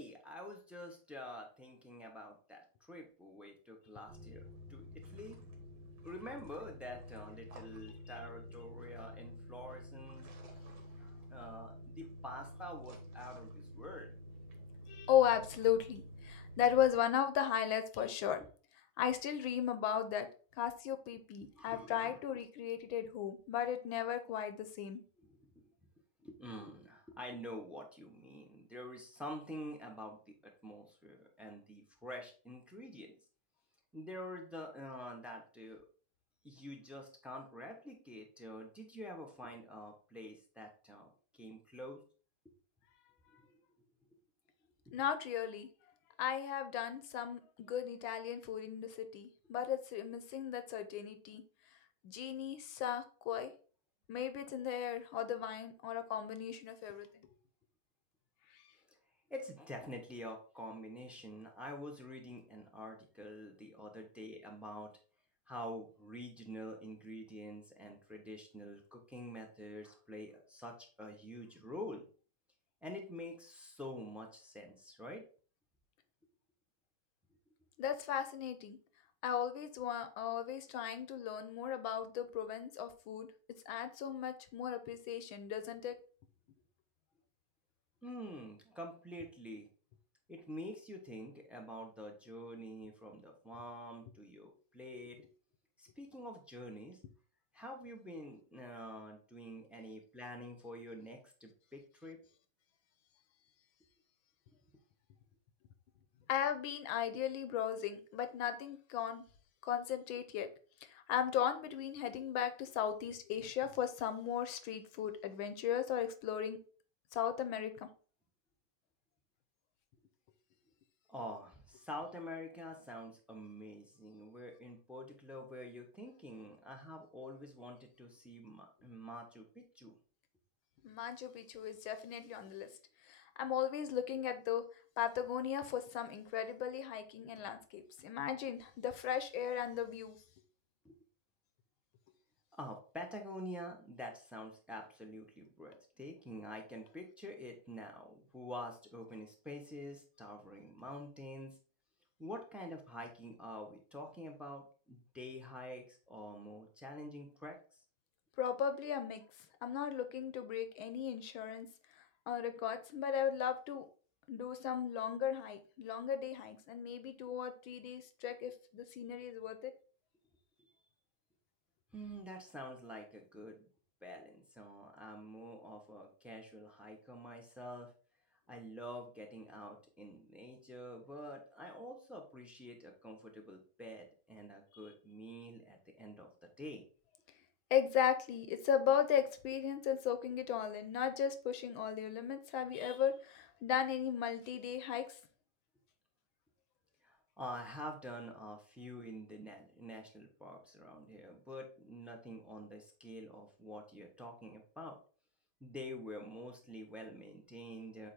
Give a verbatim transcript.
I was just uh, thinking about that trip we took last year to Italy. Remember that uh, little territoria in Florence? Uh, the pasta was out of this world. Oh, absolutely. That was one of the highlights for sure. I still dream about that Cassiopeia. I've tried to recreate it at home, but it never quite the same. Mm, I know what you mean. There is something about the atmosphere and the fresh ingredients. There is the uh, that uh, you just can't replicate. Uh, did you ever find a place that uh, came close? Not really. I have done some good Italian food in the city, but it's missing that certainty. Genie, sa, koi. Maybe it's in the air, or the wine, or a combination of everything. It's definitely a combination. I was reading an article the other day about how regional ingredients and traditional cooking methods play such a huge role. And it makes so much sense, right? That's fascinating. I always want, always trying to learn more about the province of food. It adds so much more appreciation, doesn't it? Hmm, completely. It makes you think about the journey from the farm to your plate. Speaking of journeys, have you been uh, doing any planning for your next big trip? I have been ideally browsing, but nothing con concentrate yet. I am torn between heading back to Southeast Asia for some more street food adventures or exploring South America. Oh, South America sounds amazing. Where in particular were you thinking? I have always wanted to see Ma- Machu Picchu. Machu Picchu is definitely on the list. I'm always looking at the Patagonia for some incredibly hiking and landscapes. Imagine the fresh air and the views. Oh, Patagonia, that sounds absolutely breathtaking. I can picture it now. Vast open spaces, towering mountains. What kind of hiking are we talking about? Day hikes or more challenging treks? Probably a mix. I'm not looking to break any insurance uh, records, but I would love to do some longer hike, longer day hikes, and maybe two or three days trek if the scenery is worth it. Hmm, that sounds like a good balance. Uh, I'm more of a casual hiker myself. I love getting out in nature, but I also appreciate a comfortable bed and a good meal at the end of the day. Exactly. It's about the experience and soaking it all in, not just pushing all your limits. Have you ever done any multi day hikes? I have done a few in the na- national parks around here, but nothing on the scale of what you're talking about. They were mostly well maintained,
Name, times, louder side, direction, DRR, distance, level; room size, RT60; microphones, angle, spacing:
voice 1, 0.0-5.4 6.0-10.3 11.0-14.1 21.4-22.2 25.2-25.7 26.2-33.1 33.9-35.9 36.4-41.1 41.4-42.0 43.5-43.6 59.3-64.9 65.5-72.0 72.8-75.2 88.0-89.7 90.3-95.2 95.8-97.0 97.5-102.2 121.1-130.0 132.5-132.6 140.8-141.0 142.6-151.6 152.2-157.8 171.9-173.6 174.0-177.9 178.5-186.8 197.0-205.0 205.6-208.1, equal, ahead, 2 dB, 0.8 m, -48 dB
sound 1, 4.1-16.9, left 1 dB, 75° right, 1.9 m, -50 dB
voice 2, 14.9-18.4 19.0-20.3 20.6-25.0 44.9-45.7 46.2-51.4 52.0-53.5 54.1-57.3 77.8-78.8 79.2-83.3 83.7-86.0 106.3-109.2 109.6-110.5 110.9-116.6 117.1-117.9 130.8-132.7 133.1-134.6 135.0-140.2 158.4-159.2 159.6-161.7 162.3-163.9 164.3-169.7 187.7-195.0, left 9 dB, 90° left, 9 dB, 1.6 m, -36 dB
7.9 x 3.0 x 4.3 m, 0.40 s
omnidirectional pair, 2.1 m